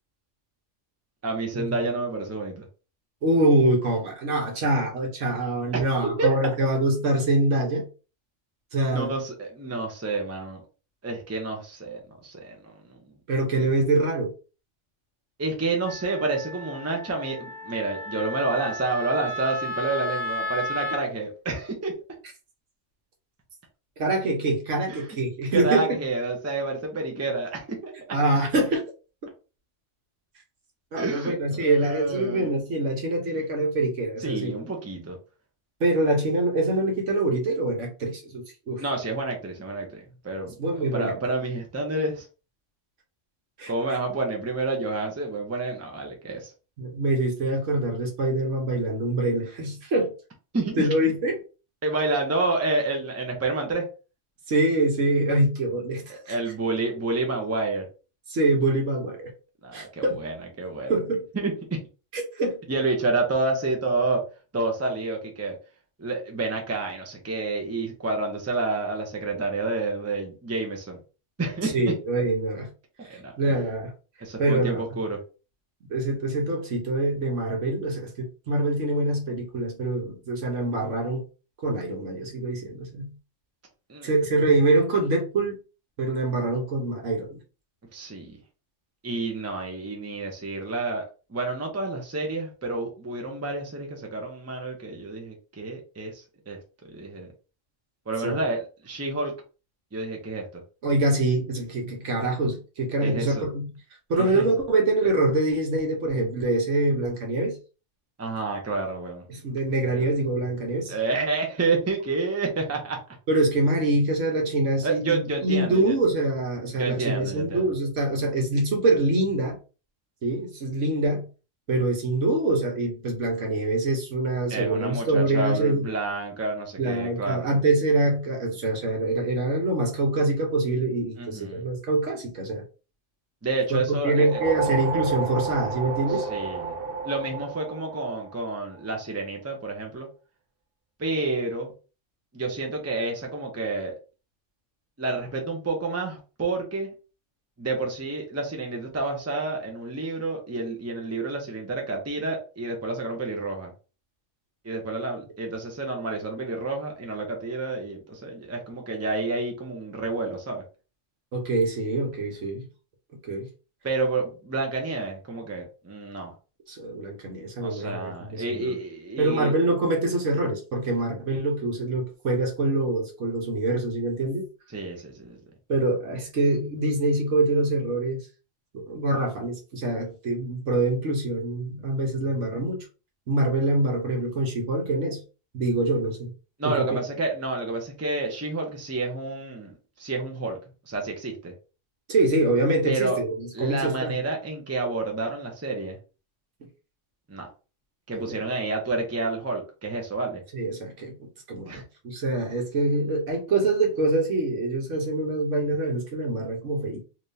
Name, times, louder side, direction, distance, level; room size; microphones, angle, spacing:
voice 1, 1.2-2.6 5.7-5.8 6.2-6.4 8.9-10.6 11.0-13.0 13.5-13.7 15.4-21.9 24.9-25.2 25.5-27.9 31.0-32.5 34.2-35.2 38.8-40.5 40.9-42.3 43.7-46.5 50.5-51.1 51.8-53.8 56.1-57.9 59.6-61.0 61.3-61.5 62.7-64.2 64.5-65.6 66.0-71.0 71.4-71.9 73.1-73.5 74.2-75.2 83.9-84.1 87.9-88.4 89.0-91.0 91.3-96.6 96.9-97.3 98.1-99.3 99.9-100.5 103.0-103.4 104.2-104.4 108.2-109.2 109.9-110.1 110.9-113.0 114.8-115.9 116.7-117.7 124.5-127.5 131.2-131.6 133.4-134.7 136.2-136.7 137.0-140.1 141.0-141.7 142.3-143.9 145.0-146.9 147.6-153.7 154.6-160.6 163.8-166.3 167.6-169.5 174.7-175.4 186.6-190.6 190.9-191.5 192.9-193.2 193.5-196.0 197.3-197.5 198.1-200.4 201.7-201.8, right 3 dB, 15° right, 0.7 m, -29 dB
voice 2, 3.2-7.9 8.7-9.2 13.3-14.3 24.0-26.0 28.1-28.9 30.9-34.6 35.8-38.8 40.6-41.2 43.6-43.7 46.8-50.1 50.8-51.4 54.5-56.3 58.3-59.3 59.7-60.2 60.9-61.3 62.1-62.6 71.6-72.7 73.1-73.9 74.4-74.8 75.9-81.2 81.6-83.1 84.0-85.6 86.0-87.4 98.2-98.4 100.8-103.7 104.1-107.6 109.3-110.9 113.3-119.6 120.2-121.3 121.7-125.8 126.8-132.6 133.7-136.3 161.3-162.7 163.2-163.5 166.7-168.8 169.2-174.5 175.7-178.3 178.7-182.8 183.3-185.2 185.5-186.3 186.6-187.0 192.1-194.1 198.1-198.4 200.5-207.0, right 2 dB, 70° right, 1.3 m, -25 dB
Wind instrument woodwind instrument, 15.9-21.0, left 1 dB, 60° left, 1.2 m, -33 dB
sound 1, 134.1-138.7, right 5 dB, 50° right, 0.9 m, -31 dB
3.5 x 3.0 x 2.7 m
omnidirectional pair, 1.3 m